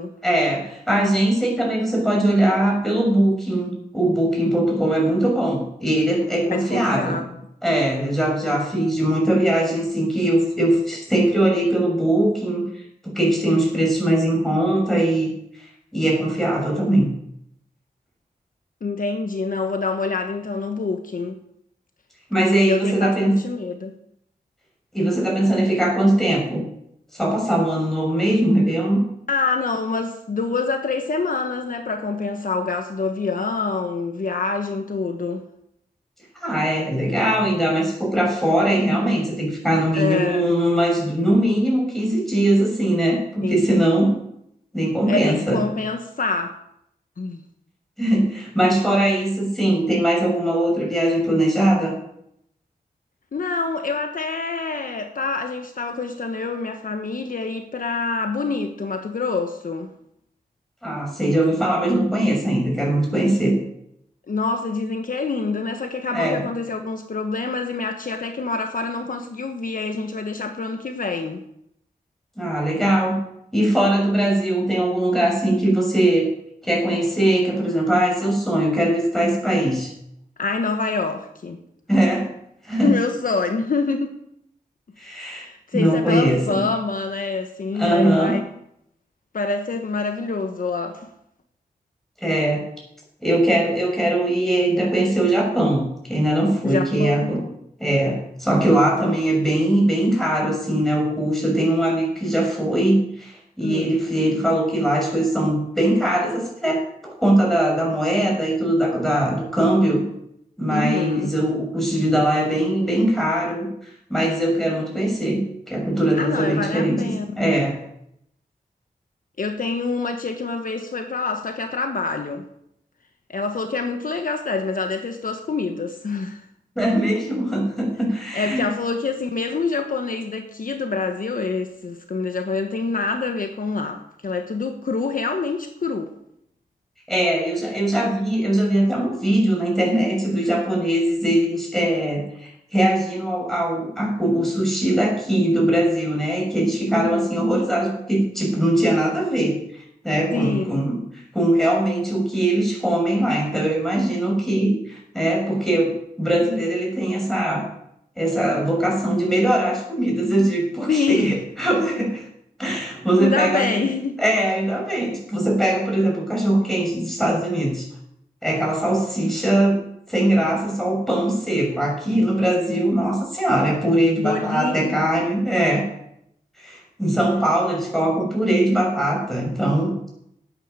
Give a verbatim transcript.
É, a agência e também você pode olhar pelo Booking. O booking ponto com é muito bom. Ele é, é confiável. É, já, já fiz de muita viagem assim que eu, eu sempre olhei pelo Booking, porque eles têm uns preços mais em conta e, e é confiável também. Entendi. Não, vou dar uma olhada então no Booking. Mas e aí Eu você tenho tá bastante pensando, medo. e você tá pensando em ficar quanto tempo? Só passar o ano novo mesmo, Réveillon? Ah, não, umas duas a três semanas, né, pra compensar o gasto do avião, viagem, tudo. Ah, é legal, ainda mais se for pra fora, e realmente você tem que ficar no mínimo, É, umas, no mínimo quinze dias, assim, né? Porque isso. senão nem É, tem que compensa. compensar. Mas fora isso, sim, tem mais alguma outra viagem planejada? Não, eu até tá, a gente estava cogitando eu e minha família ir pra Bonito, Mato Grosso. Ah, sei, já ouvi falar, mas não conheço ainda, quero muito conhecer. Nossa, dizem que é lindo, né? Só que acabou que É. aconteceu alguns problemas e minha tia até que mora fora não conseguiu vir, aí a gente vai deixar pro ano que vem. Ah, legal. E fora do Brasil, tem algum lugar assim que você quer conhecer, que é, por exemplo, ah, é seu sonho, eu quero visitar esse país. Ai, Nova York. É, Meu sonho. Não sei se não é pela conheço. fama, né? Assim, mas Aham. ai, parece ser maravilhoso lá. É, eu quero, eu quero ir ainda conhecer o Japão, que ainda não fui, que é, Japão. é, só que lá também é bem, bem caro, assim, né, o custo. Eu tenho um amigo que já foi e Hum. ele, ele falou que lá as coisas são bem caras, assim, né, por conta da, da moeda e tudo, da, da- do câmbio, mas Uhum. o, o custo de vida lá é bem, bem caro, mas eu quero muito conhecer, porque a cultura Ah, deles não, é é bem vale a diferente, assim. pena. É, Eu tenho uma tia que uma vez foi pra lá, só que a trabalho. Ela falou que é muito legal a cidade, mas ela detestou as comidas. é mesmo? É porque ela falou que assim, mesmo o japonês daqui do Brasil, esses comidas japonesas, não tem nada a ver com lá. Porque lá é tudo cru, realmente cru. É, eu já, eu já vi, eu já vi até um vídeo na internet dos japoneses, eles é, reagindo ao, ao, a- o sushi daqui do Brasil, né? E que eles ficaram assim horrorizados porque, tipo, não tinha nada a ver, né? Com, Sim. com, com realmente o que eles comem lá. Então eu imagino que, é, porque o brasileiro ele tem essa, essa vocação de melhorar as comidas, eu digo, Sim, porque você ainda pega. bem. É, ainda bem. Tipo, você pega, por exemplo, o cachorro-quente dos Estados Unidos. É aquela salsicha sem graça, só o pão seco. Aqui no Brasil, nossa senhora, é purê de batata, é Bolinho. carne. É. Em São Paulo, eles colocam purê de batata. Então,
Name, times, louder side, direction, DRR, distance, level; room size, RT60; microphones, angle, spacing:
voice 1, 0.2-7.2 7.6-12.7 13.1-15.3 15.9-17.1 22.3-23.4 24.9-26.6 27.1-29.0 36.4-44.2 44.7-45.6 48.0-51.9 60.8-63.6 66.1-66.4 72.4-73.3 73.5-76.3 76.6-79.9 81.9-82.3 82.6-83.0 85.0-86.6 87.8-88.4 92.2-92.7 93.2-97.5 97.8-110.1 110.6-113.7 114.1-117.8 126.8-128.7 137.1-149.6 150.0-151.0 151.3-157.6 158.2-162.2 162.6-163.9 164.2-167.9 168.4-175.8 176.6-179.9, right 1 dB, ahead, -1 dB, 6.3 m, -21 dB
voice 2, 6.4-7.2 18.8-21.4 22.4-23.9 29.3-35.4 39.9-40.5 43.4-43.5 45.1-46.5 47.2-47.4 53.3-59.9 64.3-71.4 80.4-81.6 82.8-84.2 85.0-88.4 89.3-91.1 96.6-97.4 103.6-104.0 110.7-111.3 116.1-117.5 119.4-122.5 123.3-126.4 128.3-136.1 146.9-147.2 150.3-150.8 160.9-161.4 163.2-164.2 165.1-165.2 174.2-175.3, left 4 dB, 60° left, 6 dB, 1.2 m, -26 dB
11.0 x 9.3 x 6.7 m, 0.75 s
wide cardioid pair, 80°, 16 cm